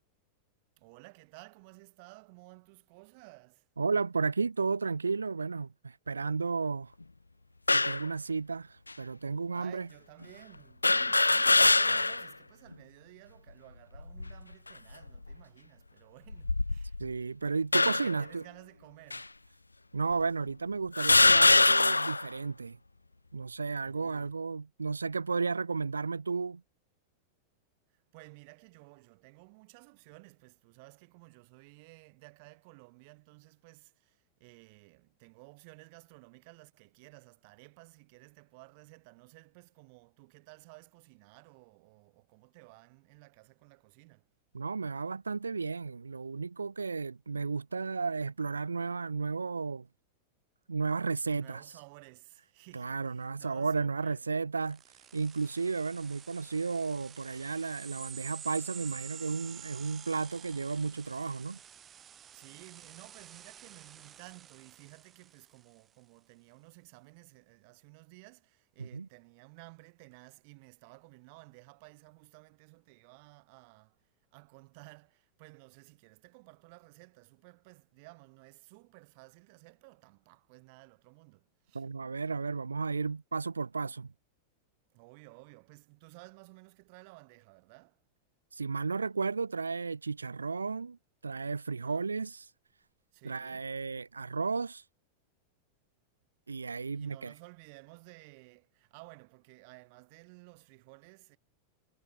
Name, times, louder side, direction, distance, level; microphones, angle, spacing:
voice 1, 0.8-3.7 9.5-17.0 17.9-19.3 23.8-24.4 27.9-44.3 51.4-54.2 62.3-81.9 84.9-88.0 91.8-92.1 93.1-93.7 96.9-101.4, right 31 dB, 45° right, 4.4 m, -55 dB
voice 2, 3.8-6.9 7.7-9.9 17.0-18.4 19.9-22.8 23.3-26.6 44.5-49.9 50.7-51.6 52.7-54.8 55.1-61.6 68.8-69.1 81.7-84.1 88.5-91.0 91.2-92.4 93.2-94.8 96.5-97.3, right 4 dB, 75° right, 0.4 m, -33 dB
Industrial Metal Runner Drop, 7.7-8.1 8.9-9.0 10.8-12.3 12.7-12.8 14.0-14.4 15.1-15.3 16.3-17.1 17.7-18.2 19.1-19.2 20.1-20.2 21.0-22.3, left 3 dB, 80° left, 0.3 m, -24 dB
sound 1, 54.6-65.7, right 9 dB, 25° right, 2.2 m, -50 dB
figure-of-eight pair, 90°, 0 cm